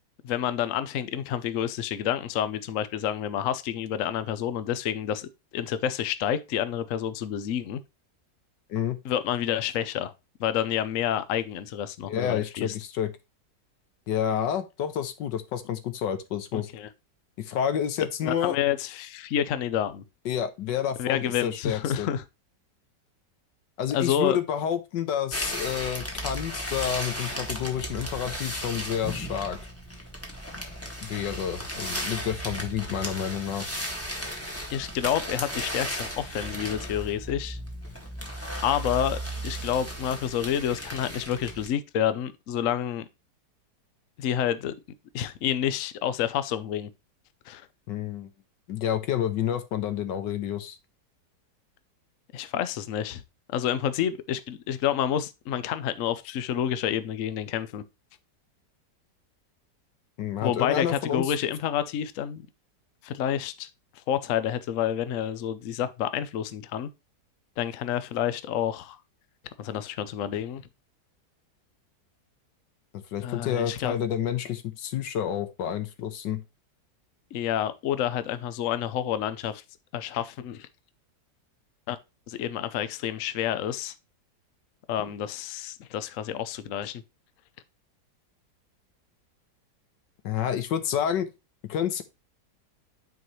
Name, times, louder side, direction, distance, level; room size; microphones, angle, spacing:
voice 1, 0.2-7.8 9.0-10.1 10.4-12.7 16.5-16.9 18.2-20.0 21.0-22.2 23.9-24.4 34.7-37.6 38.6-43.1 44.2-44.7 45.1-46.9 47.5-47.7 52.3-53.2 53.5-57.8 60.4-62.4 63.0-63.7 64.1-66.9 67.6-69.0 69.6-70.6 73.2-74.0 77.3-79.6 79.9-80.7 81.9-82.0 82.3-83.9 84.9-87.0, left 10 dB, 60° left, 0.9 m, -29 dB
voice 2, 12.0-13.1 14.1-16.7 17.4-18.6 20.2-22.1 23.8-29.6 31.0-33.6 47.9-48.3 48.7-50.8 60.2-61.3 72.9-76.4 90.2-91.3 91.6-92.0, left 9 dB, 85° left, 1.6 m, -29 dB
sound 1, 25.3-41.7, equal, 10° left, 1.6 m, -35 dB
9.5 x 4.7 x 3.1 m
omnidirectional pair, 1.9 m